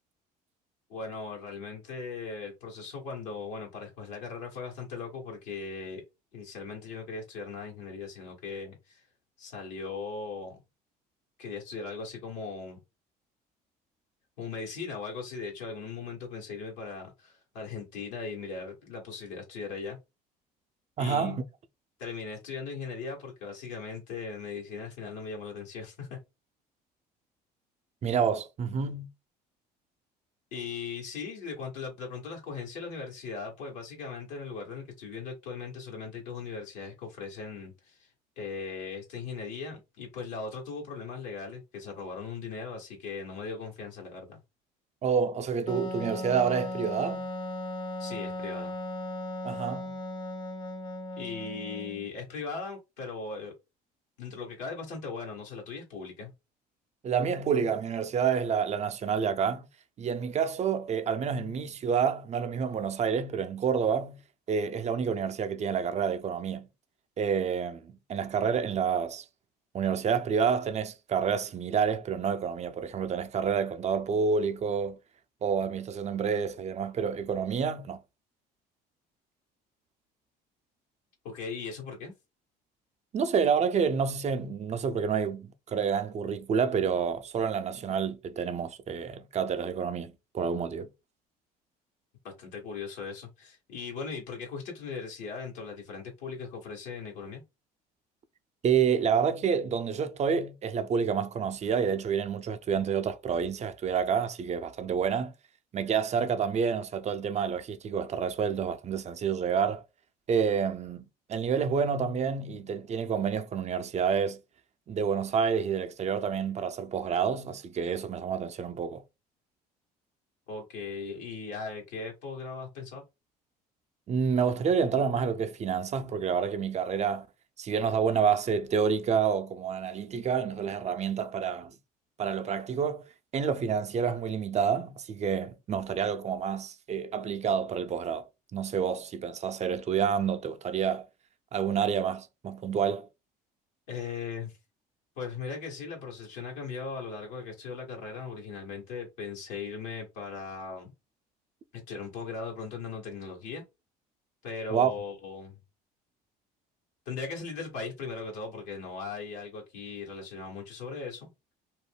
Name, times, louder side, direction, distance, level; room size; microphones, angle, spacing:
voice 1, 0.9-6.0 6.3-9.0 9.4-10.6 11.4-12.8 14.4-20.0 21.0-21.3 22.0-26.2 30.5-38.1 38.4-44.4 48.0-48.7 51.2-53.5 54.2-56.3 81.2-82.1 92.2-97.4 120.5-123.0 143.9-144.6 145.2-150.9 151.7-153.6 154.4-155.6 157.1-161.3, left 5 dB, 85° left, 1.1 m, -39 dB
voice 2, 21.0-21.4 28.0-29.1 45.0-47.2 49.4-50.0 57.0-59.7 60.0-64.2 64.5-66.7 67.2-69.2 69.7-75.0 75.4-78.0 83.1-90.9 98.6-105.3 105.7-109.8 110.3-114.4 114.9-119.0 124.1-127.3 127.6-131.7 132.2-133.0 133.3-141.1 141.5-143.1 154.7-154.9, right 6 dB, 35° right, 0.5 m, -28 dB
Wind instrument woodwind instrument, 45.7-52.1, left 1 dB, 25° left, 0.5 m, -37 dB
2.4 x 2.1 x 3.4 m
hypercardioid pair, 70°, 20 cm